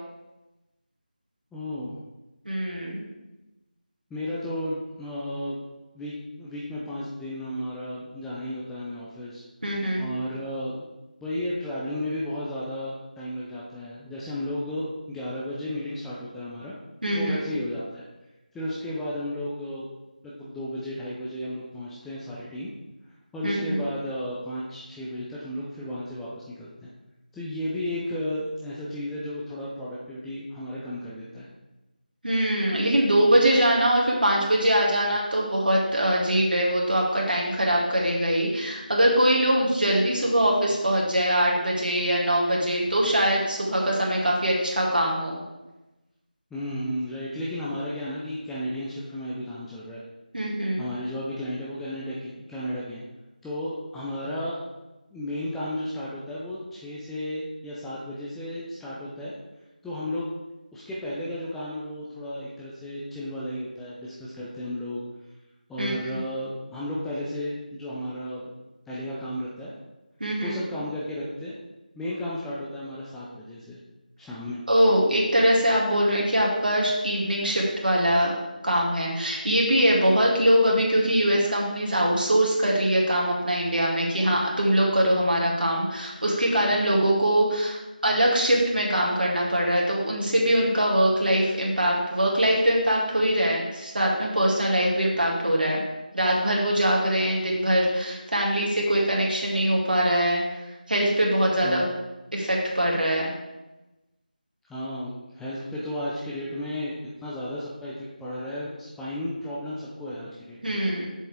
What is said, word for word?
ओह। हम्म। मेरा तो week week में पाँच दिन हमारा जाना ही होता है हमें ऑफिस। हम्म। हम्म। और अ, वही है, ट्रैवलिंग में भी बहुत ज़्यादा टाइम लग जाता है। जैसे हम लोग ग्यारह बजे मीटिंग स्टार्ट होता है हमारा, तो वो घर हम्म। से ही हो जाता है। फिर उसके बाद हम लोग अ, लगभग दो बजे ढाई बजे हम लोग पहुंचते हैं सारी टीम। और हम्म। उसके हम्म। बाद अ, पाँच छः बजे तक हम लोग फिर वहाँ से वापस निकलते हैं। तो ये भी एक अ, ऐसा चीज़ है जो थोड़ा प्रोडक्टिविटी हमारा कम कर देता है। हम्म लेकिन दो बजे जाना और फिर पांच बजे आ जाना तो बहुत अजीब है, वो तो आपका टाइम खराब करेगा ही। अगर कोई लोग जल्दी सुबह ऑफिस पहुंच जाए आठ बजे या नौ बजे, तो शायद सुबह का समय काफी अच्छा काम हो। हम्म हम्म राइट। लेकिन हमारा क्या है ना कि कैनेडियन शिफ्ट में अभी काम चल रहा है। हम्म। हम्म। हमारे जो अभी क्लाइंट है वो कनाडा के कनाडा के हैं। तो हमारा मेन काम जो स्टार्ट होता है वो छः से या सात बजे से स्टार्ट होता है। तो हम लोग उसके पहले का जो काम है वो थोड़ा एक तरह से चिल वाला ही होता है, डिस्कस करते हैं हम लोग। और हम्म। अ, हम लोग पहले से जो हमारा पहले का काम रहता है हम्म। वो हम्म। सब काम करके रखते हैं। मेन काम स्टार्ट होता है हमारा सात बजे से शाम में। ओ, एक तरह से आप बोल रहे हैं कि आपका इवनिंग शिफ्ट वाला काम है। ये भी है, बहुत लोग अभी क्योंकि यूएस कंपनीज आउटसोर्स कर रही है काम अपना इंडिया में कि हाँ तुम लोग करो हमारा काम, उसके कारण लोगों को अलग शिफ्ट में काम करना पड़ रहा है, तो उनसे भी उनका work life impact work life तो इम्पैक्ट हो ही रहा है, साथ में पर्सनल लाइफ भी इम्पैक्ट हो रहा है। रात भर वो जाग रहे हैं, दिन भर फैमिली से कोई कनेक्शन नहीं हो पा रहा है, हेल्थ पे बहुत ज्यादा हाँ इफेक्ट पड़ रहा है। हाँ। हेल्थ पे तो आज के डेट में इतना ज़्यादा सबका इफेक्ट पड़ रहा है, स्पाइन प्रॉब्लम सबको है आज के डेट में। हम्म।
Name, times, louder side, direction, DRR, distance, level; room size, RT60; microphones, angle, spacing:
voice 1, 1.5-2.0 4.1-5.7 5.9-9.4 10.0-10.8 11.2-16.7 17.1-18.0 18.5-19.9 20.2-22.7 23.3-26.9 27.3-31.5 46.5-50.0 50.8-53.0 53.4-54.6 55.1-59.3 59.8-60.3 60.7-65.0 65.7-68.5 68.9-69.7 70.4-71.5 72.0-73.8 74.2-74.6 101.6-101.9 104.7-110.8, left 1 dB, ahead, -8 dB, 0.4 m, -33 dB
voice 2, 2.4-3.0 9.6-10.1 17.0-17.4 23.4-23.8 32.2-45.4 50.3-50.8 65.8-65.9 70.2-70.6 74.7-78.4 78.6-95.8 96.1-100.4 100.9-101.8 102.3-103.3 110.6-111.1, equal, 70° right, -2 dB, 2.4 m, -22 dB
7.2 x 6.7 x 3.6 m, 1.0 s
figure-of-eight pair, 165°, 5 cm